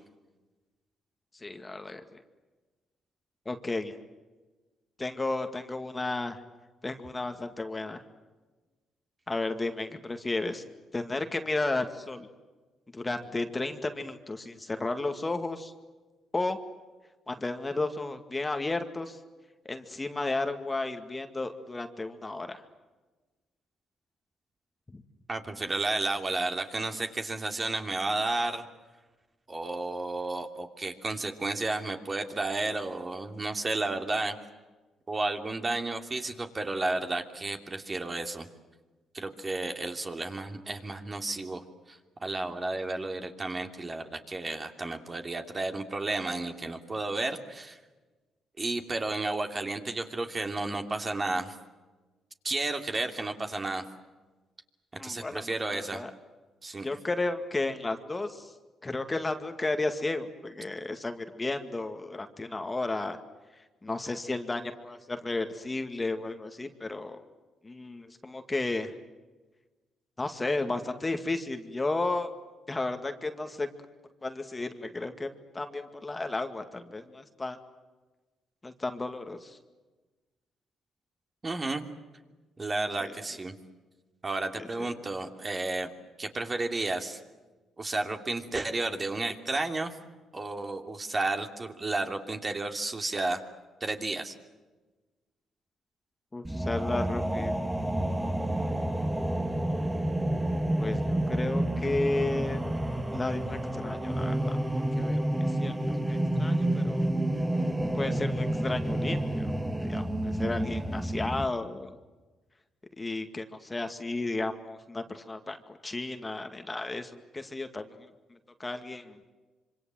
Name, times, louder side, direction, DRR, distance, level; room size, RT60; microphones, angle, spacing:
voice 1, 1.4-2.2 3.5-3.9 5.0-6.4 6.8-8.0 9.3-10.6 10.9-12.3 12.9-15.7 16.3-16.6 17.3-19.2 19.7-22.6 24.9-25.0 55.0-56.1 56.8-58.5 58.8-63.2 63.8-67.2 67.6-68.9 70.2-72.3 72.7-73.7 74.2-77.6 78.6-79.6 83.0-83.1 84.6-84.9 96.3-97.5 100.8-102.6 103.1-104.6 104.9-105.8 106.1-107.1 107.9-109.5 109.8-112.0 113.0-115.6 115.8-118.1 118.6-119.2, left 2 dB, 20° left, 7 dB, 2.1 m, -33 dB
voice 2, 25.3-28.7 29.5-34.4 35.1-38.5 39.1-47.8 48.6-51.5 52.4-53.9 55.0-56.0 56.6-56.9 81.4-81.8 82.6-83.5 84.2-85.9 86.2-87.2 87.8-89.9 90.3-93.4 93.8-94.3, right 2 dB, 30° right, 5 dB, 2.9 m, -32 dB
sound 1, 96.4-111.4, right 1 dB, 10° right, 2.0 m, -29 dB
26.0 x 25.5 x 7.7 m, 1.2 s
cardioid pair, 90°, 0 cm